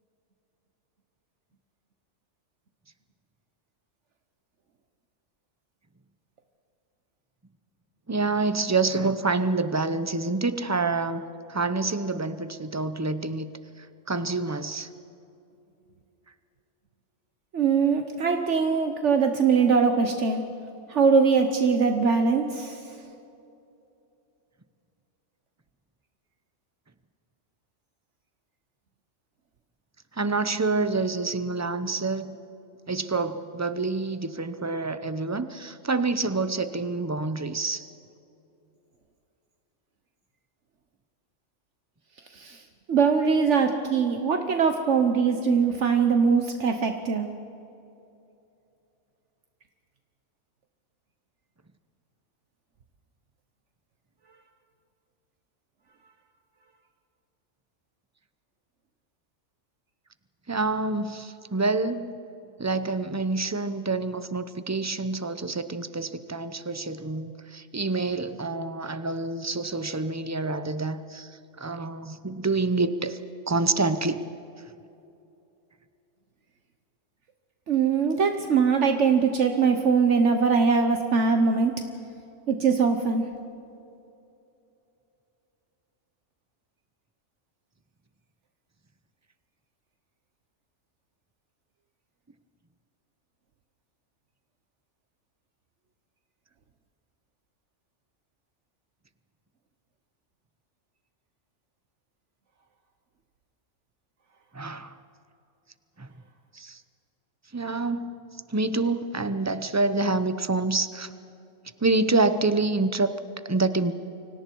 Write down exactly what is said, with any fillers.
Yeah, it's just about finding the balance, isn't it? Har- harnessing the benefits without letting it consume us. Mm, I think uh, that's a million dollar question. How do we achieve that balance? I'm not sure there's a single answer. It's probably different for everyone. For me, it's about setting boundaries. Boundaries are key. What kind of boundaries do you find the most effective? Um, well, like I mentioned, turning off notifications, also setting specific times for checking email uh, and also social media rather than uh, doing it constantly. Mm, that's smart. I tend to check my phone whenever I have a spare moment, which is often. Yeah, me too, and that's where the habit forms. We need to actively interrupt that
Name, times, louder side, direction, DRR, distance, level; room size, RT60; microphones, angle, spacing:
voice 1, 8.1-11.2 11.5-13.5 13.8-14.9 30.1-32.4 32.9-37.9 60.5-62.1 62.6-73.2 73.5-74.3 104.5-105.0 106.0-106.1 106.5-106.8 107.5-108.1 108.5-111.1 111.8-113.1 113.4-113.9, right 3 dB, 15° right, 11 dB, 0.7 m, -27 dB
voice 2, 17.5-20.4 20.9-22.9 42.3-42.6 42.9-47.3 77.7-81.8 82.5-83.3, right 5 dB, 70° right, 6 dB, 1.4 m, -22 dB
29.5 x 24.5 x 4.7 m, 2.8 s
omnidirectional pair, 1.3 m